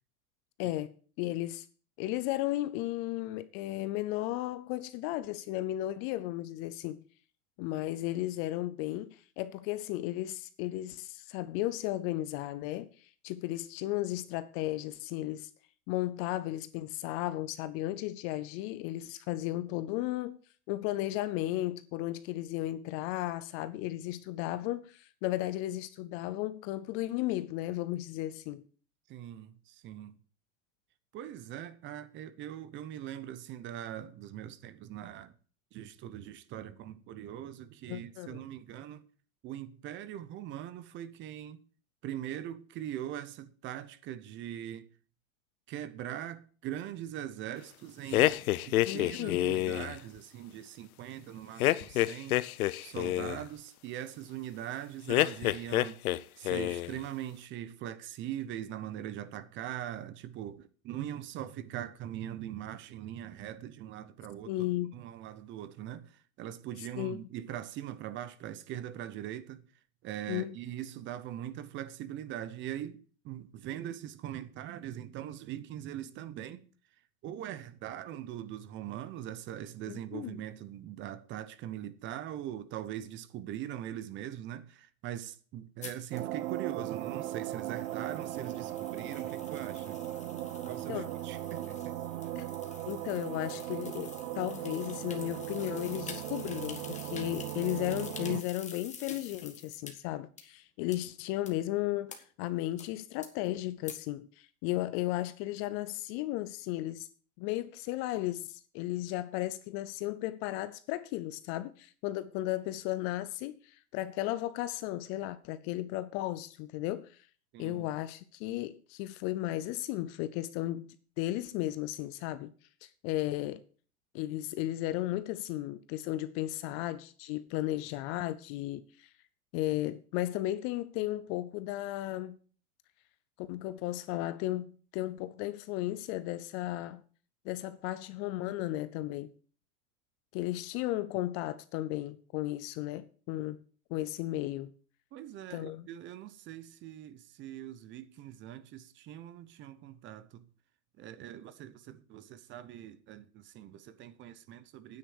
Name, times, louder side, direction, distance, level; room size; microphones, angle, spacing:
voice 1, 0.6-0.9 1.2-1.7 2.0-7.0 7.6-15.5 15.9-20.4 20.7-28.6 37.9-38.4 48.8-49.4 64.5-64.9 67.0-67.2 70.3-70.5 79.9-80.4 90.9-91.1 92.4-92.5 92.9-107.1 107.4-117.3 117.6-122.5 122.8-123.6 124.1-129.1 129.5-132.4 133.4-137.0 137.4-139.3 140.3-143.6 143.9-144.7 145.5-145.9, left 15 dB, 30° left, 0.5 m, -35 dB
voice 2, 29.1-30.2 31.1-35.3 35.7-39.0 39.4-41.6 42.0-44.9 45.7-52.5 52.8-56.0 56.4-64.7 64.9-69.7 70.0-73.0 73.2-76.7 77.2-90.0 90.7-92.0 117.5-117.9 145.1-150.4 151.0-155.0, right 11 dB, 30° right, 0.7 m, -41 dB
sound 1, 48.1-50.0 51.6-53.4 55.1-56.2 56.4-57.0, left 15 dB, 90° left, 0.7 m, -28 dB
sound 2, 85.8-99.9 100.4-100.5 100.9-101.0 101.5-101.6 102.1-102.2 102.8-102.9 103.2-103.3 103.9-104.0, left 6 dB, 15° left, 1.7 m, -49 dB
sound 3, 86.1-98.4, right 15 dB, 70° right, 0.8 m, -38 dB
9.6 x 8.0 x 7.1 m
supercardioid pair, 145°, 42 cm